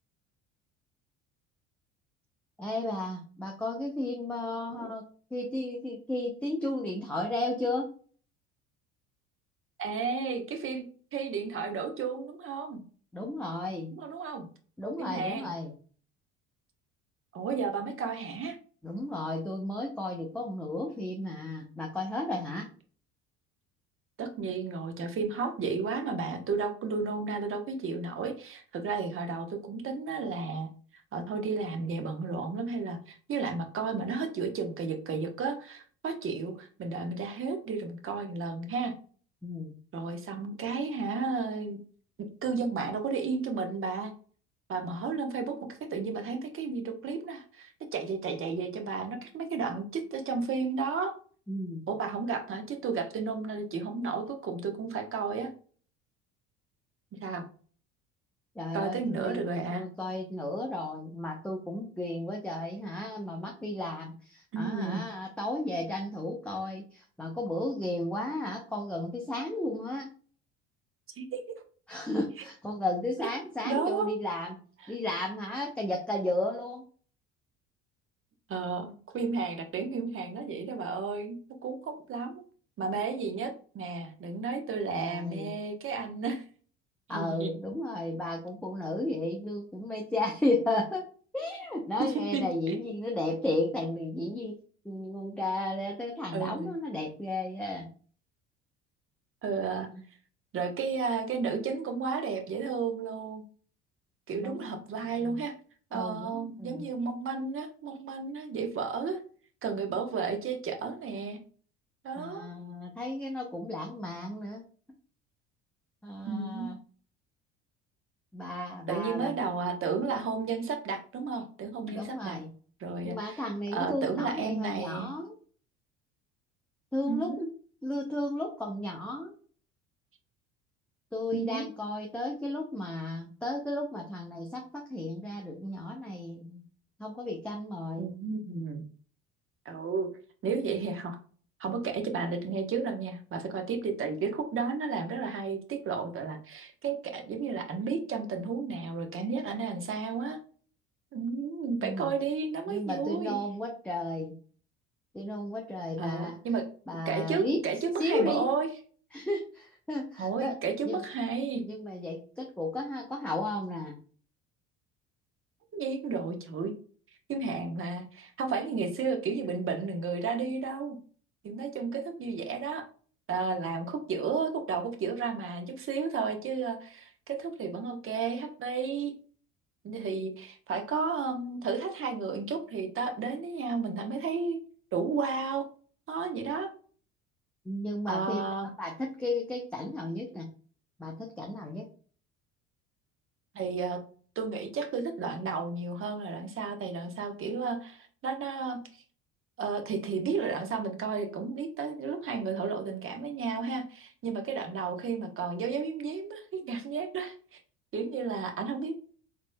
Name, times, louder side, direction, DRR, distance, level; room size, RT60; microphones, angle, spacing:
voice 1, 2.6-5.0 5.3-7.9 13.1-13.9 14.8-15.7 18.8-22.7 39.4-39.7 51.5-51.9 58.6-70.1 71.9-74.6 74.9-76.8 85.0-85.5 87.1-91.0 91.3-94.5 94.8-97.9 99.9-100.0 104.3-104.8 105.9-106.8 112.2-114.6 116.0-116.8 118.3-119.3 121.9-122.5 123.0-125.3 126.9-127.5 127.8-129.3 131.1-136.6 137.0-138.1 151.8-152.1 152.7-154.3 155.1-156.4 156.9-157.6 158.0-158.5 159.1-160.5 160.8-161.0 161.6-164.0 173.6-173.8 187.7-188.4 188.8-188.9 189.2-190.5 191.0-191.9, left 1 dB, 5° left, -1 dB, 0.8 m, -34 dB
voice 2, 9.8-10.8 11.1-12.8 13.9-14.5 15.0-15.5 17.3-18.6 24.2-30.7 31.1-38.9 39.9-41.8 42.4-44.1 44.7-45.6 45.9-51.1 51.9-55.5 57.2-57.4 58.7-59.8 64.5-65.0 71.2-71.4 73.6-74.1 74.8-74.9 78.5-81.4 81.6-82.4 82.8-86.4 87.1-87.5 92.0-92.8 96.3-96.7 99.4-99.9 100.5-103.4 104.3-105.5 105.9-109.2 109.6-111.4 112.0-112.5 116.2-116.7 118.9-122.4 122.8-123.4 123.7-125.1 127.1-127.5 131.3-131.7 138.0-138.8 139.6-140.1 140.4-141.2 141.6-150.4 151.1-153.4 156.0-156.7 157.1-158.7 160.2-161.6 165.7-166.7 167.3-171.0 171.4-172.9 173.3-179.2 179.8-184.6 184.9-185.7 186.1-186.7 188.1-188.7 193.5-194.0 194.4-198.8 199.6-207.3 207.9-208.9, right 5 dB, 35° right, 5 dB, 1.0 m, -33 dB
4.1 x 3.1 x 2.2 m, 0.41 s
hypercardioid pair, 65°, 34 cm